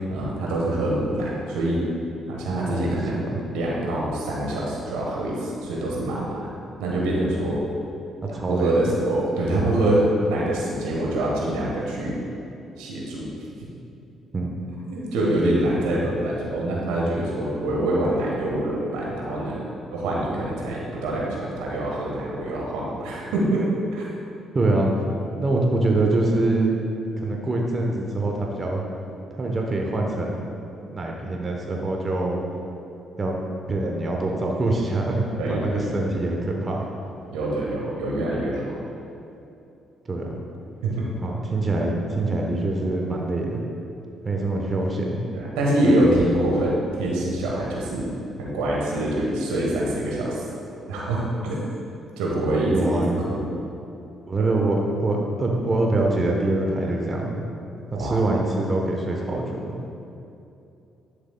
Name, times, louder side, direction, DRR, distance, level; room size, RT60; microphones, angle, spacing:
voice 1, 0.1-1.8 2.3-3.2 3.5-6.5 6.8-7.6 8.5-12.2 12.8-13.2 14.9-19.6 19.9-23.6 23.9-24.0 35.4-35.9 37.3-38.7 40.8-41.0 45.3-48.1 48.4-50.4 50.9-51.8 52.2-52.7 53.3-53.4 54.4-54.5 57.9-58.2, right 1 dB, 75° right, -4 dB, 1.3 m, -25 dB
voice 2, 2.7-3.2 8.3-8.8 14.3-14.6 24.5-24.9 25.3-26.7 27.2-28.8 29.3-30.5 30.9-32.4 33.2-33.4 33.7-36.9 40.1-40.4 41.2-43.6 44.2-45.2 52.6-53.4 54.3-57.4 58.0-59.7, right 2 dB, 35° right, -1 dB, 1.0 m, -24 dB
11.5 x 6.7 x 2.3 m, 2.7 s
hypercardioid pair, 45°, 0 cm